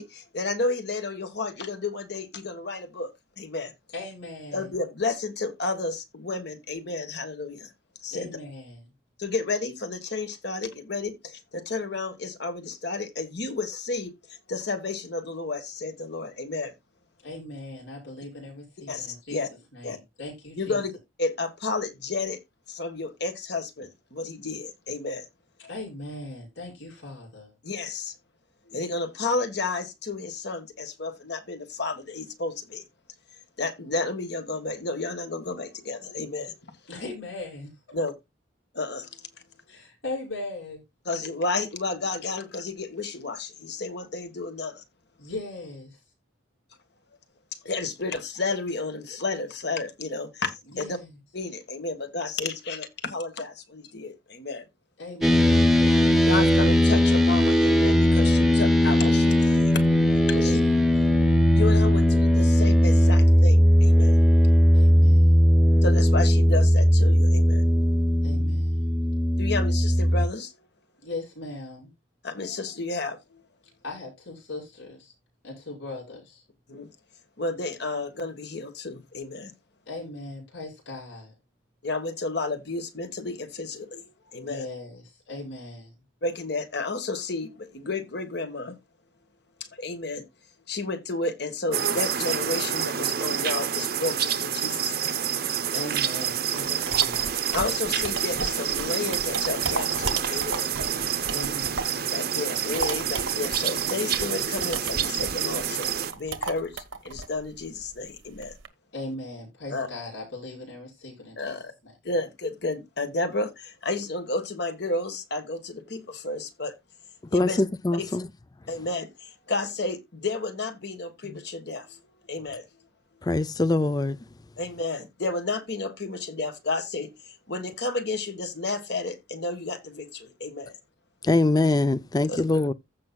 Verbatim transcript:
that I know He laid on your heart. You're going to do one day. You're going to write a book. Amen. Amen. That'll be a blessing to others, women. Amen. Hallelujah. Send Amen. Them. So get ready for the change started. Get ready. The turnaround is already started. And you will see the salvation of the Lord, said the Lord. Amen. Amen. I believe in everything. Yes. In Jesus' yes. name. Yes. Thank you. You're Jesus. Going to get apologetic from your ex-husband, what he did. Amen. Amen. Thank you, Father. Yes. And he's going to apologize to his sons as well for not being the father that he's supposed to be. That that don't mean y'all going back. No, y'all not going to go back together. Amen. Amen. No. Uh-uh. Amen. Because why, why God got him? Because he get wishy-washy. He say one thing and do another. Yes. He had a spirit of flattery on him. Flattered, flattered, you know. And don't mean it. Amen. But God said he's going to apologize for what he did. Amen. Amen. God's going to touch your mama. Amen. Because she took out what she did. She, you and her went through the same exact thing. Amen. Amen. So that's why she does that to you. Amen. Amen. Do you have any sister brothers? Yes, ma'am. How many sisters do you have? I have two sisters and two brothers. Mm-hmm. Well, they are going to be healed too. Amen. Amen. Praise God. Yeah, I went through a lot of abuse mentally and physically. Amen. Yes. Amen. Breaking that. I also see your great great grandma. Amen. She went through it, and so that generation that was going down is broken in Jesus' name. Amen. I also see there was some layers that y'all got to back there, way back there. So things still coming from the second also. Be encouraged. It is done in Jesus' name. Amen. Amen. Praise uh, God. I believe it and receive it in uh, Jesus' name. Good, good, good. Uh, Deborah, I used to go to my girls. I go to the people first, but blessings, amen. Amen. God say there will not be no premature death. Amen. Praise the Lord. Amen. There will not be no premature death. God say when they come against you, just laugh at it and know you got the victory. Amen. Amen. Thank you, Lord.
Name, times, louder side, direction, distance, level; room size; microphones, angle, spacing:
voice 1, 0.0-3.1 3.4-3.7 4.5-7.7 8.0-8.3 9.2-16.7 18.9-19.5 19.8-20.0 20.6-20.9 21.2-22.4 22.7-25.3 27.6-28.1 28.7-32.8 33.6-36.6 37.9-38.1 38.7-39.2 41.0-44.8 47.5-51.0 51.3-54.7 56.1-59.8 60.3-60.6 61.5-64.2 65.8-68.4 69.4-70.7 72.2-73.4 76.7-76.9 77.4-79.5 81.8-84.7 86.2-88.8 89.6-90.2 90.7-95.2 97.5-100.7 102.1-108.6 109.7-109.9 111.4-111.7 112.0-116.7 117.3-117.6 117.9-118.1 118.7-122.6 124.6-130.8 132.3-132.4, left 3 dB, 55° left, 1.5 m, -31 dB
voice 2, 3.9-4.7 8.1-8.9 17.2-19.4 19.7-20.8 25.7-27.5 36.9-37.7 39.7-40.8 45.2-46.0 50.7-51.1 55.0-56.4 60.3-60.8 64.7-65.4 68.2-68.9 71.0-71.9 73.8-75.1 75.4-76.4 79.9-81.3 84.4-85.9 95.7-97.3 101.3-102.1 108.9-111.6 111.8-111.9, left 2 dB, 80° left, 6.4 m, -39 dB
sound 1, 55.2-70.3, equal, ahead, 1.0 m, -19 dB
sound 2, 91.7-106.1, right 9 dB, 50° right, 0.8 m, -28 dB
sound 3, 96.2-102.1 102.4-108.7, right 4 dB, 85° right, 1.2 m, -34 dB
voice 3, 117.3-118.2 123.2-124.2 131.2-132.7, left 2 dB, 20° left, 0.4 m, -23 dB
15.0 x 5.9 x 2.3 m
head